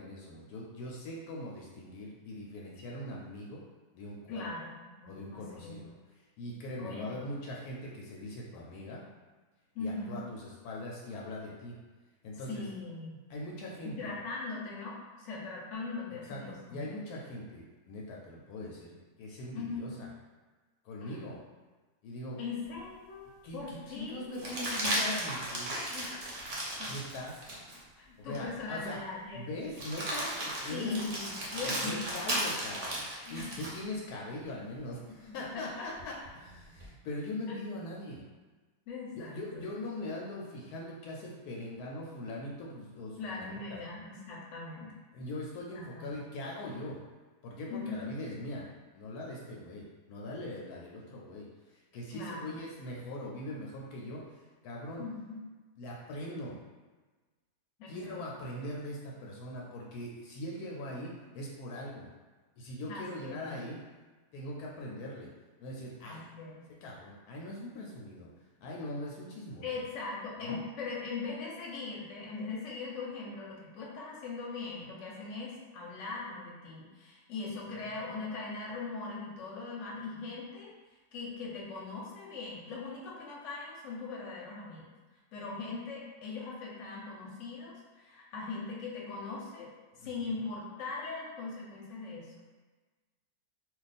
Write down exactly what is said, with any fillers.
eso. Yo, yo sé cómo distinguir y diferenciar un amigo de un cuate Claro, o de un así es. conocido. Y créeme, va a haber mucha gente que se dice tu amiga y actúa a Ujú. tus espaldas y habla de ti. Entonces, Sí, hay mucha y gente tratándote, ¿no? O sea, tratándote así exacto, y hay mucha gente, neta, te lo puedo decir, que es Ujú. envidiosa conmigo. Y ¿En digo, serio? ¿qué, qué ¿Por chingados me qué? están envidiando? ¿Neta? O Tu sea, o sea, personalidad, ¿eh? ¿ves? ¿Neta? Eres, Sí, eres muy calvo, cabrón. Y tú tienes cabello al menos. Pero yo no envidio a nadie. Yo, yo, yo Exacto. no me ando fijando qué hace perengano, fulanito pues, o sutanita. Planeta, exactamente. Yo estoy enfocado en qué hago yo. ¿Por qué? Porque la Ujú. vida es mía, no la de este güey, no dale la del otro güey. Que si ese güey Claro. es mejor o vive mejor que yo, cabrón, Ujú. le aprendo. Quiero Exacto. aprender de esta persona porque si él llegó ahí es por algo. Y si yo quiero Así llegar es, ahí, tengo que aprenderle. No decir, ay, así es. ese cabrón, ay, no es un presumido, ay, no, no es un chismoso. Exacto, en, ¿No? pero en vez de seguirte, en vez de seguir tu ejemplo, lo que tú estás haciendo bien, lo que hacen es hablar de ti. Y eso crea una cadena de rumores y todo lo demás. Y gente que, que te conoce bien, los únicos que no caen son tus verdaderos amigos. Pero gente, ellos afectan a conocidos, a gente que te conoce sin Ujú. importarle las consecuencias de eso.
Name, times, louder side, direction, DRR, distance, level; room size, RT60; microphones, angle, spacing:
voice 1, 0.0-3.6 3.9-4.4 5.1-5.9 6.4-9.0 9.8-11.8 12.2-12.6 13.3-14.2 16.3-20.1 20.8-21.4 22.0-22.4 23.4-25.7 26.9-27.4 28.2-29.0 29.3-31.0 31.6-38.2 39.2-43.8 45.1-47.0 47.4-48.7 48.9-55.1 55.8-56.6 57.9-62.1 62.6-63.8 64.3-65.3 65.6-66.2 66.7-68.3 68.6-69.8 70.4-70.6 77.9-78.0 90.0-90.4, left 1 dB, 75° left, -3 dB, 1.1 m, -41 dB
voice 2, 4.3-5.8 6.8-7.1 9.7-10.3 12.5-13.2 13.8-16.9 19.5-19.9 21.0-21.2 22.4-24.4 25.9-26.3 26.8-26.9 28.0-29.8 30.7-32.0 33.2-33.6 35.3-35.9 37.5-37.6 38.9-39.7 43.2-44.9 45.7-46.2 47.7-48.2 52.1-52.6 55.0-55.4 57.8-58.2 62.9-63.5 66.0-66.6 69.6-80.7 81.1-84.9 85.3-89.7 90.0-92.3, left 4 dB, 60° left, -3 dB, 0.9 m, -40 dB
sound 1, 22.8-22.9 24.3-27.8 28.3-28.5 29.7-33.8 36.0-36.9, right 1 dB, 45° right, 0.6 m, -35 dB
2.4 x 2.4 x 4.0 m, 1.3 s
omnidirectional pair, 1.7 m